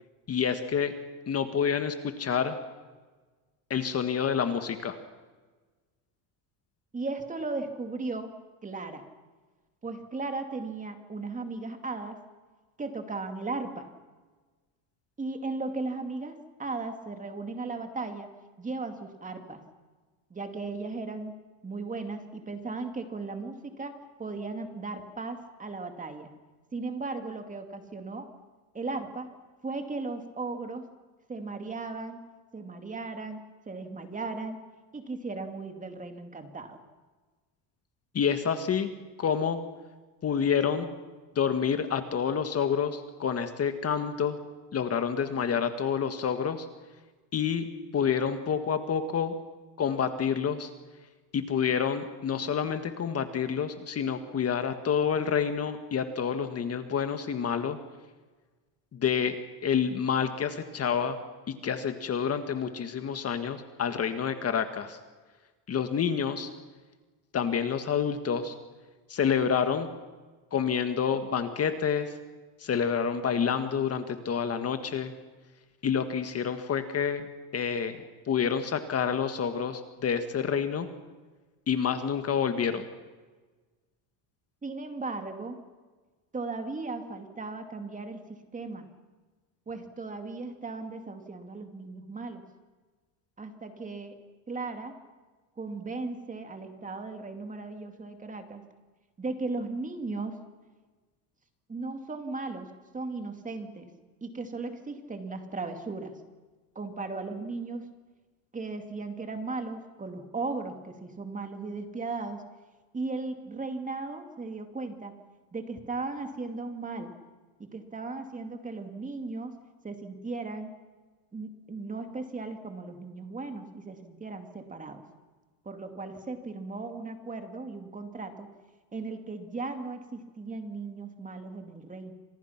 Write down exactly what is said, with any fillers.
y es que no podían escuchar el sonido de la música. Y esto lo descubrió Clara, pues Clara tenía unas amigas hadas que tocaban el arpa. Y en lo que las amigas hadas se reúnen a la batalla, llevan sus arpas, ya que ellas eran muy buenas y pensaban que con la música podían dar paz a la batalla. Sin embargo, lo que ocasionó el arpa fue que los ogros se mareaban, se marearan, se desmayaran y quisieran huir del reino encantado. Y es así como pudieron dormir a todos los ogros con este canto, lograron desmayar a todos los ogros y pudieron poco a poco combatirlos y pudieron no solamente combatirlos, sino cuidar a todo el reino y a todos los niños buenos y malos de el mal que acechaba y que acechó durante muchísimos años al reino de Caracas. Los niños, también los adultos, celebraron comiendo banquetes, celebraron bailando durante toda la noche y lo que hicieron fue que eh, pudieron sacar a los ogros de este reino y más nunca volvieron. Sin embargo, todavía faltaba cambiar el sistema, pues todavía estaban desahuciando a los niños malos, hasta que Clara convence al Estado del Reino Maravilloso de Caracas de que los niños no son malos, son inocentes y que solo existen las travesuras. Comparó a los niños que decían que eran malos con los ogros que sí son malos y despiadados, y el reinado se dio cuenta de que estaban haciendo un mal y que estaban haciendo que los niños se sintieran no especiales como los niños buenos y se sintieran separados, por lo cual se firmó un acuerdo y un contrato en el que ya no existían niños malos en el reino.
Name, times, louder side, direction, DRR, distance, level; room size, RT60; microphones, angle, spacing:
voice 1, 0.3-1.0 1.3-2.6 3.7-5.0 38.1-39.6 40.2-40.9 41.4-44.4 44.7-46.7 47.3-47.7 47.9-49.4 49.8-50.7 51.3-57.8 58.9-59.4 59.6-61.2 61.5-65.0 65.7-66.5 67.3-68.6 69.1-69.9 70.5-72.2 72.6-75.1 75.8-77.3 77.5-78.0 78.3-80.9 81.7-82.8, left 7 dB, 30° left, 8 dB, 1.7 m, -28 dB
voice 2, 6.9-8.3 8.6-9.0 9.8-12.2 12.8-13.9 15.2-18.3 18.6-19.6 20.3-21.3 21.6-26.3 26.7-28.3 28.7-29.3 29.6-30.9 31.3-32.2 32.5-34.6 34.9-36.8 84.6-85.6 86.3-88.9 89.7-92.4 93.4-94.2 94.5-95.0 95.6-98.6 99.2-100.4 101.7-103.9 104.2-106.1 106.7-107.9 108.5-112.4 112.9-115.1 115.5-117.1 117.6-119.6 119.8-120.7 121.3-125.0 125.7-128.5 128.9-132.1, right 3 dB, 15° right, 6 dB, 2.5 m, -36 dB
29.0 x 26.5 x 5.9 m, 1.3 s
cardioid pair, 145°, 47 cm